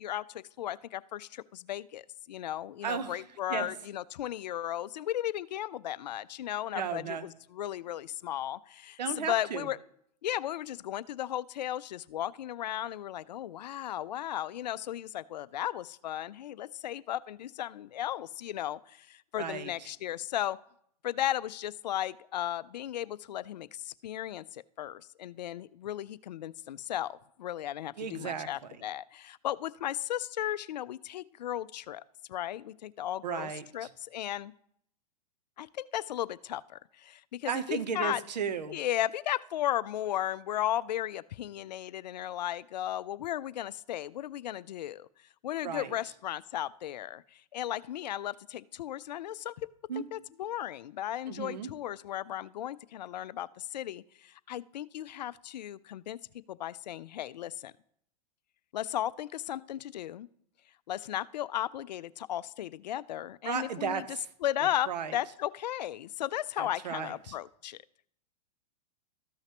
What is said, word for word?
you're out to explore. I think our first trip was Vegas, you know, you know, Oh, great for our, you yes. know, twenty year olds. And we didn't even gamble that much, you know, and our No, budget no. was really, really small. Don't So, have but we to. were, yeah, we were just going through the hotels, just walking around, and we were like, oh, wow, wow. You know, so he was like, well, that was fun. Hey, let's save up and do something else, you know, for the Right. next year. So for that, it was just like uh, being able to let him experience it first. And then he- really he convinced himself. Really, I didn't have to do much after Exactly. that. But with my sisters, you know, we take girl trips, right? We take the all girls Right. trips. And I think that's a little bit tougher because I if think you've it is got, too. yeah, if you got four or more and we're all very opinionated and they're like, uh, well, where are we going to stay? What are we going to do? What are good Right. restaurants out there? And like me, I love to take tours. And I know some people think that's boring, but I enjoy Mm-hmm. tours wherever I'm going to kind of learn about the city. I think you have to convince people by saying, hey, listen, let's all think of something to do. Let's not feel obligated to all stay together. And if Right. we need to That's split that's up, right. that's okay. So that's how I That's kind of right. approach it.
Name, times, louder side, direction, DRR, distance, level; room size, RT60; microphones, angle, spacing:
voice 1, 0.0-9.8 10.2-20.6 21.0-32.0 32.3-34.5 35.6-38.2 38.7-45.1 45.4-49.7 50.1-56.2 56.5-57.7 58.7-60.3 60.9-64.1 64.4-67.8, left 12 dB, 80° left, 18 dB, 0.4 m, -35 dB
voice 2, 2.8-3.2 3.5-3.7 6.7-7.3 9.0-9.7 19.4-19.7 28.0-28.5 33.2-33.9 37.5-38.8 45.6-45.9 49.9-50.0 51.3-51.7 63.4-64.3 64.9-65.1 66.6-67.3, right 7 dB, 80° right, 11 dB, 0.9 m, -34 dB
13.5 x 5.7 x 2.9 m, 0.68 s
hypercardioid pair, 120°, 21 cm